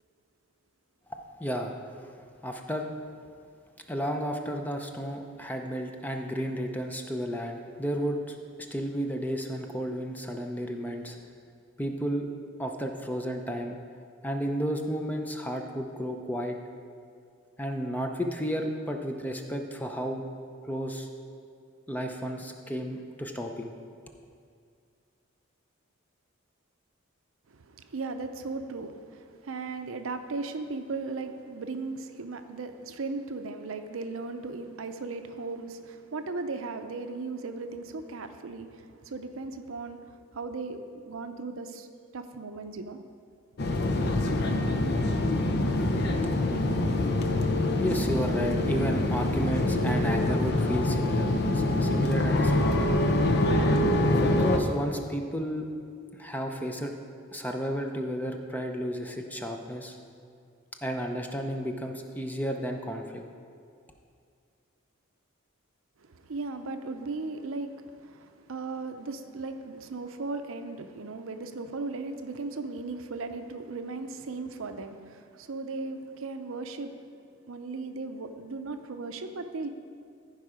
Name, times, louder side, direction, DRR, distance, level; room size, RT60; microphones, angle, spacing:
voice 1, 1.1-2.2 2.4-2.9 3.9-8.4 8.7-11.2 11.8-12.3 12.6-13.8 14.2-16.6 17.6-20.2 20.6-21.1 21.9-23.7 47.8-53.3 54.3-55.7 56.1-57.0 57.3-60.0 60.8-63.2, equal, 10° left, 4 dB, 0.5 m, -32 dB
voice 2, 27.5-41.9 42.1-43.0 66.0-76.9 77.4-79.7, right 3 dB, 70° right, 8 dB, 0.6 m, -37 dB
sound 1, 43.6-54.6, left 1 dB, 50° left, 0.7 m, -25 dB
14.5 x 4.8 x 4.9 m, 2.3 s
head